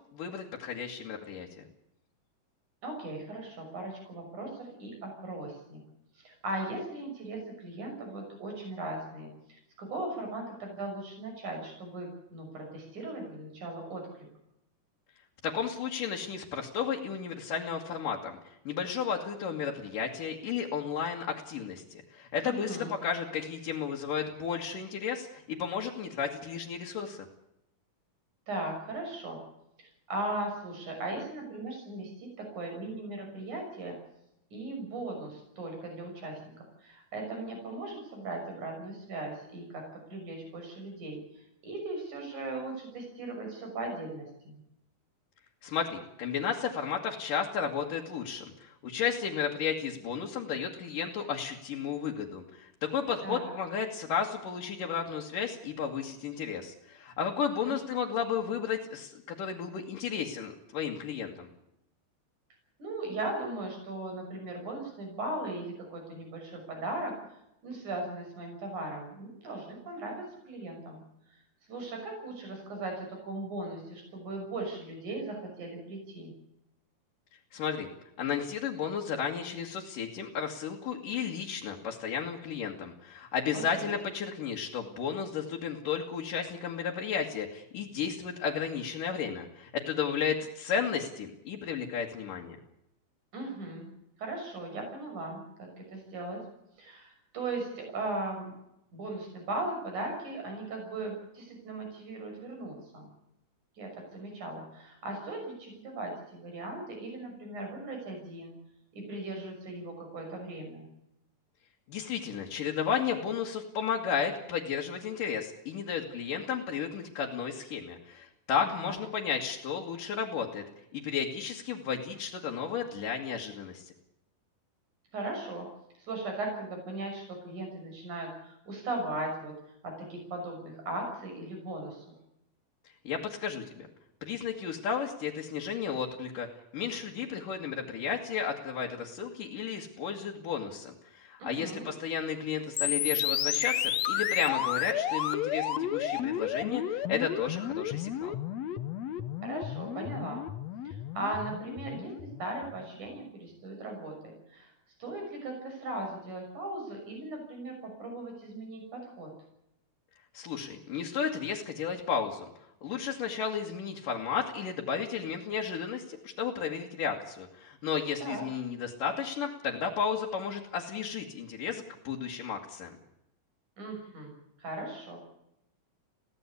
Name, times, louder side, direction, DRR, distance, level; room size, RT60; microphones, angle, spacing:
voice 1, 0.1-1.5 15.4-18.4 18.7-27.3 45.6-61.5 77.5-77.9 78.2-92.6 111.9-120.6 120.9-123.9 133.1-133.9 134.2-136.5 136.7-148.4 160.3-162.5 162.8-172.9, left 7 dB, 90° left, 0 dB, 3.6 m, -33 dB
voice 2, 2.8-5.8 6.2-14.3 22.4-22.9 28.5-29.4 29.8-34.0 34.5-44.6 53.2-53.5 57.7-57.8 62.8-67.2 67.6-71.0 71.3-71.4 71.7-76.3 83.5-83.9 93.3-93.9 94.2-96.4 96.8-98.5 98.9-103.1 103.8-108.5 108.9-110.9 118.8-118.9 125.1-125.7 126.1-129.5 129.8-132.1 141.4-141.9 149.4-150.4 150.9-154.7 155.0-159.3 168.2-168.4 173.8-175.2, right 2 dB, 65° right, 3 dB, 7.7 m, -38 dB
sound 1, 142.8-152.7, left 11 dB, 70° left, 1.9 m, -32 dB
22.5 x 16.5 x 8.3 m, 0.82 s
omnidirectional pair, 3.7 m